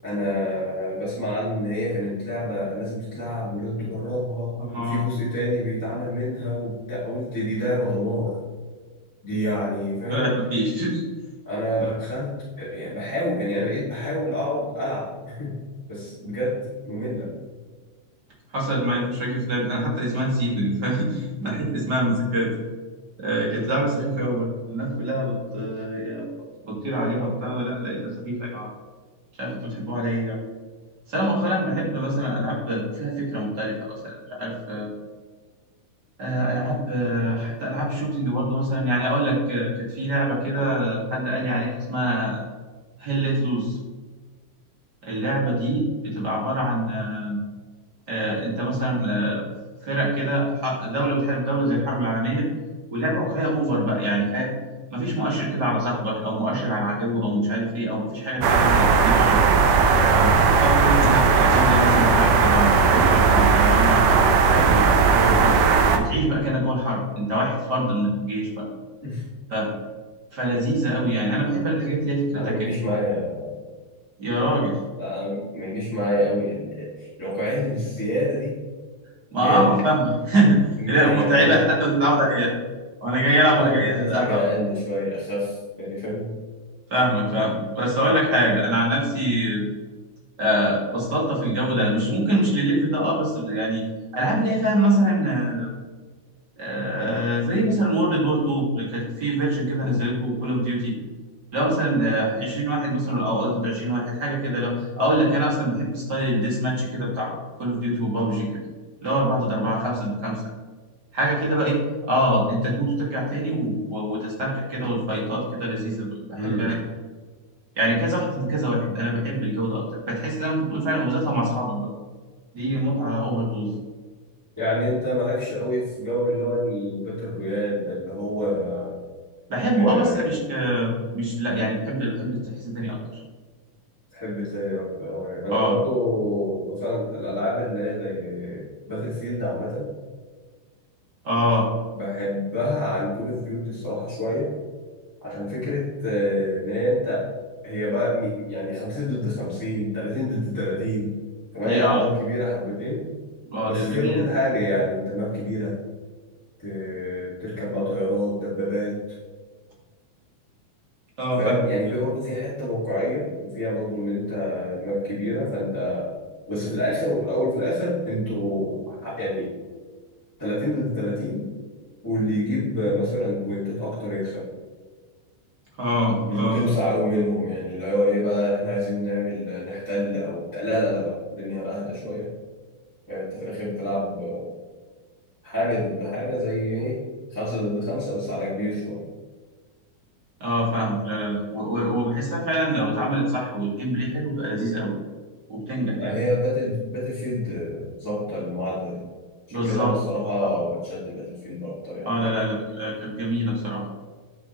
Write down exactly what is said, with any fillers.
انا بسمع عنها ان هي كانت لعبه لازم تتلعب ولازم تجربها، وفي اه جزء تاني بيتعمل منها وبتاع، قلت دي لعبه دمار دي يعني، طلعت فاهم. مفيش. انا دخلت يعني بحاول، يعني انا بقيت بحاول اقعد العب بس بجد ممله. حصلت معايا نفس فكره لعبه، انا حتى اسمها نسيته دي فاهم. نحيت اسمها من ذاكرتي. آه كانت لعبه سخيفه قوي برضه، الناس كلها بت آه، بتطير عليها وبتاع، لا لقيتها سخيفه يا جماعه. مش عارف انتوا بتحبوها على ايه اللعبه دي. بس انا مؤخرا بحب مثلا العاب فيها فكره مختلفه، مثلا مش عارف آه، العاب آه، حتى العاب الشوتينج برضه مثلا. يعني اقول لك آه، كانت في لعبه كده حد قال لي عليها اسمها هيل ليت لوز. اللعبه دي بتبقى عباره عن آه، آه، انت مثلا آه، فرق كده، ح- دوله بتحارب دوله زي الحرب العالميه، واللعبه واقعيه اوفر بقى يعني فاهم. مفيش مؤشر كده على صاحبك، او مؤشر على العدو، او مش عارف ايه، او مفيش حاجه تحدد انت تجيب مين. فبتحاول كل شويه تقاتل زي مثلا بتاع هتلر او مصوليني حاجه كده. وتعيش بقى كأنك جوه الحرب، انت واحد فرد من الجيش بقى. ف... فلذيذه قوي يعني، انا بحب الحاجات اللي هي انا فكرتها ما كده. بتجيش معايا. يا راجل. لا انا ما بتجيش معايا قوي ال- الواقعيه اللي بالزياده دي. ما هي اه اللي فاهمك. اللي هي مضايقه متعبه شويه. لحد ما تتعود عليها، وانا جاي العب ولا اه جاي عايز حاجه اتعب. اقل شويه اخف يعني، فاهم. فاهمك فاهمك، بس اقول لك حاجه، انا عن نفسي آه بستلطف الجو ده، مش ممكن مش للليفل ده اه، بس يعني العاب اللي هي فاهم مثلا آه زي مثلا وورلد وور اتنين، اللي كانت في فيرجن كده نزلته كول اوف ديوتي. لو مثلا آه، عشرين واحد مثلا او ضد عشرين واحد حاجه كده. لو اقول لك انا اصلا بحب ستايل الديس ماتش كده بتاع كول اوف ديوتي وبابجي كده، اللي هو اربعة ضد اربعة، خمسة ضد خمسة، حاجه كده بقى ايه. اه انت تموت وترجع تاني و... و... وتستمتع كده، والفايتات كده لذيذه، ب- بحب انا امم. الجو ده. يعني كذا واحد ضد كذا واحد، انا بحب الجو ده اكتر، فتحس زي ما انت بتقول فعلا، وبالذات لو مع اصحابك بقى، دي متعه اوفر دوز. يعني انت مالكش قوي في جو اللي هو الباتل رويال ده اللي هو بحبه اه، بس أه مش آه مش لا يعني، بحب بحب تحس الدنيا اكتر. تحب التاني اكتر. اه يعني انا اه برضو مثلا الالعاب اللي هي زي باتل فيلد عامه اه بحبها عن كول اوف ديوتي الصراحه شويه، عشان فكره آه، ان هي انت هي بقى مي- يعني خمسين ضد خمسين، تلاتين ضد تلاتين، كمان هي هي اه اعداد كبيره حبتين. اه دي بس فيها جميله كل دي. حاجه، يعني انت ماب كبيره، ت- تركب بقى طيارات دبابات، اه فاهم. فاهمك يعني في فاهم. برضه في حته واقعيه، وفيها برضه ان انت الماب كبيره فانت، بس في الاخر والاول في الاخر انتوا ح- يعني تلاتين ضد تلاتين، واللي يجيب مثلا بوينتات اكتر يكسب. اه مش اه فاهم. بتوسع قوي منهم يعني اللي هو ايه بقى احنا عايزين نعمل نحتل او بتاع، لا لا لا لا، الدنيا اهدى شويه. يعني انت في الاخر بتلعب حاجه ضد حاجه زي ايه، خمسه ضد خمسه بس على كبير شويه. اه فاهمك. لا لا لا، و- و- وبحسها فعلا لو اتعملت صح والجيم بلاي حلو بيبقى لذيذ قوي، وبتنجح يعني. هي باتل باتل فيلد ظابطه المعادله دي، عشان كده انا بالظبط الصراحه بالظبط. بتشد باتل فيلد اكتر اه يعني. لا لا لا، لا، كانت جميله بصراحه.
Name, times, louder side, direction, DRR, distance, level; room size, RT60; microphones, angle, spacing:
voice 1, 0.0-8.4 9.2-10.3 11.4-15.6 15.9-17.3 53.1-53.3 64.6-64.8 69.0-69.3 72.3-73.5 75.0-78.6 79.3-79.8 80.8-81.6 83.5-86.4 116.3-116.7 124.6-129.0 129.7-130.3 134.1-139.9 141.9-144.5 145.2-147.2 147.6-151.1 151.5-153.1 153.7-155.7 156.6-158.9 161.4-166.1 166.5-169.6 170.4-171.5 172.0-174.5 176.3-182.3 183.1-184.5 185.4-187.0 187.3-189.0 196.0-199.0 199.5-202.1, left 1 dB, 5° left, -11 dB, 2.5 m, -27 dB
voice 2, 4.6-5.1 10.1-11.0 18.5-22.5 23.2-26.3 26.6-28.7 29.4-30.4 31.1-34.9 36.2-42.4 43.0-43.8 45.0-47.4 48.1-49.4 49.8-52.5 52.9-54.5 54.9-59.4 59.9-64.6 65.1-68.7 69.5-69.7 70.3-72.5 74.2-74.8 79.3-82.5 83.0-84.4 86.9-89.7 90.4-93.8 94.1-95.7 96.6-101.0 101.5-108.5 109.0-110.4 111.1-111.8 112.1-116.8 117.8-121.9 122.5-123.7 129.5-133.0 135.5-135.7 141.2-141.7 151.6-152.0 153.4-154.2 161.2-161.7 175.8-176.6 190.4-194.9 195.5-196.2 199.5-199.9 200.4-200.5 202.0-203.8, right 1 dB, 30° right, -4 dB, 2.9 m, -24 dB
sound 1, 58.4-66.0, right 5 dB, 70° right, 2.0 m, -17 dB
11.5 x 8.7 x 3.4 m, 1.4 s
omnidirectional pair, 4.3 m